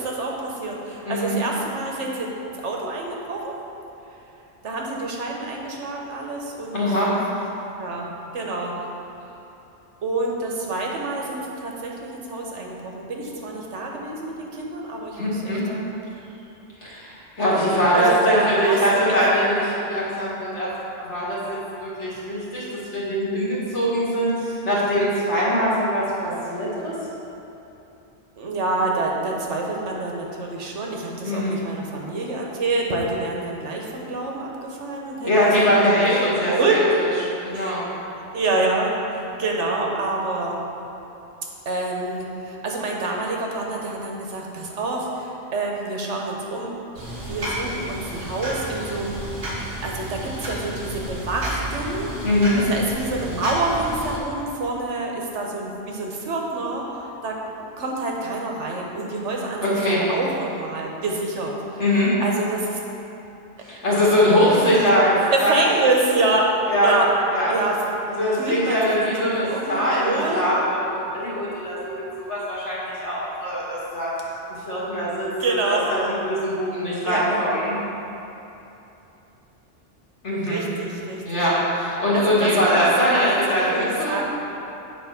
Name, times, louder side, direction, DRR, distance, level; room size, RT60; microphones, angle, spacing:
voice 1, 0.0-2.3 2.6-3.5 4.6-7.0 7.8-8.9 9.2-9.3 10.0-15.4 15.7-15.9 17.9-19.2 28.4-35.3 35.6-36.8 37.5-37.8 38.3-40.6 41.6-46.7 47.3-49.2 49.8-52.1 52.6-61.5 62.2-62.8 63.9-64.7 65.3-66.5 66.8-67.1 67.5-67.7 68.4-70.4 75.4-75.9 77.0-77.3 80.4-81.4 82.1-84.2, right 2 dB, 85° right, -1 dB, 1.3 m, -27 dB
voice 2, 1.1-1.4 6.7-7.1 15.2-15.6 16.8-22.6 22.9-26.9 31.2-31.6 35.2-37.1 37.4-37.8 52.2-52.6 59.6-60.0 61.8-62.1 63.6-65.1 65.4-65.5 66.7-66.9 67.3-67.5 68.1-71.9 72.2-74.1 74.7-77.8 80.2-80.6 81.2-84.2, equal, 90° left, -8 dB, 2.3 m, -22 dB
sound 1, 46.9-54.2, right 1 dB, 50° right, 1.7 m, -32 dB
8.3 x 4.2 x 5.8 m, 2.9 s
omnidirectional pair, 1.2 m